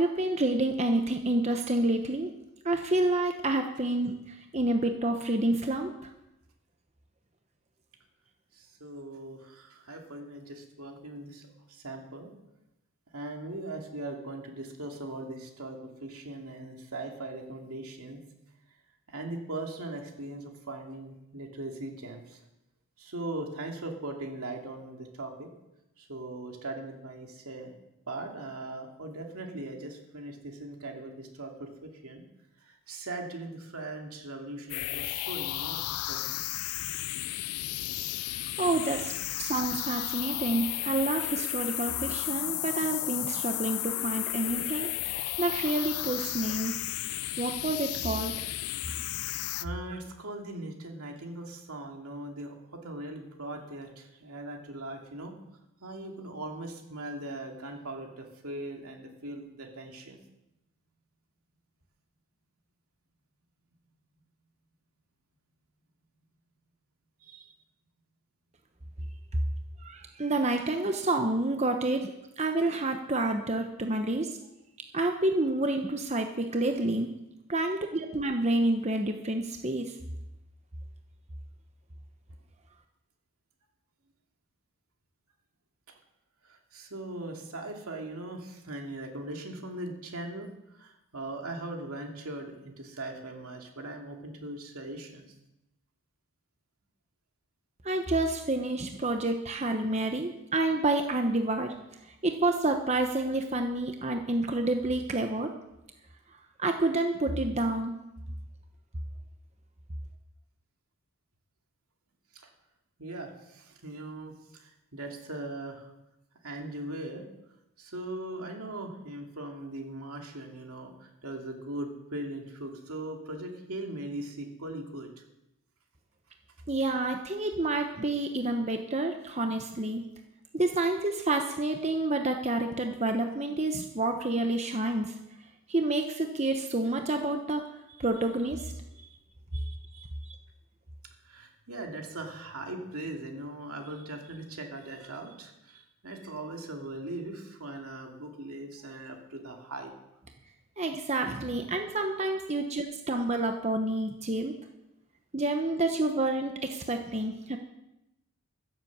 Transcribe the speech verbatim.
Have you been reading anything interesting lately? I feel like I have been in a bit of reading slump. So, hi fun. I just walked in with this sample, and we as we are going to discuss about the historical fiction and sci-fi recommendations and the personal experience of finding literacy gems. So, thanks for putting light on the topic. So, starting with my say, part, uh, oh, definitely, I just finished this incredible historical fiction set during the French Revolution. It was so immersive for me. Oh, that sounds fascinating. I love historical fiction, but I've been struggling to find anything that really pulls me in. What was it called? Uh, it's called the Nit- Nightingale song. You know, the author really brought that era to life. You know, uh, you could almost smell the gunpowder, the feel, and the feel the tension. The Nightingale song, got it. I will have to add that to my list. I've been more into sci-fi lately, trying to get my brain into a different space. So, sci-fi. You know, any recommendation from the genre? Uh, I haven't ventured into sci-fi much, but I'm open to suggestions. I just finished Project Hail Mary and by Andy Weir. It was surprisingly funny and incredibly clever. I couldn't put it down. Yeah, you know, that's uh, Andy Weir. So I know him from The Martian. You know, that was a good, brilliant book. So Project Hail Mary is equally good. Yeah, I think it might be even better, honestly. The science is fascinating, but the character development is what really shines. He makes you care so much about the protagonist. Yeah, that's a high praise. You know, I will definitely check out that out. It's always a relief when a book lives uh, up to the hype. Exactly, and sometimes you just stumble upon a gem, gem that you weren't expecting.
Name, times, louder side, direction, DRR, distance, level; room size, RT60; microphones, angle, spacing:
voice 1, 0.0-2.3 2.6-5.9 38.3-39.1 39.4-46.7 47.4-48.3 69.8-72.1 72.4-74.4 74.9-77.1 77.5-79.9 97.8-101.7 102.1-105.5 106.6-107.9 126.7-130.0 130.5-135.1 135.7-137.6 138.0-138.7 150.8-154.5 155.3-157.6, right 2 dB, 30° right, 5 dB, 0.9 m, -29 dB
voice 2, 8.5-11.4 11.7-12.3 13.1-18.2 19.1-22.4 23.0-25.5 26.0-27.7 28.1-32.2 32.6-36.4 47.7-47.8 48.8-55.3 55.8-60.2 67.2-67.5 86.4-90.5 90.8-95.2 112.4-112.5 113.0-115.9 116.4-117.2 117.8-125.1 139.0-139.2 139.5-140.1 141.2-149.9, right 2 dB, 80° right, 2 dB, 2.5 m, -40 dB
Jimmy's White Noise Sweeps, 34.7-49.6, left 16 dB, 85° left, 0.4 m, -33 dB
15.5 x 7.7 x 7.2 m, 0.90 s
head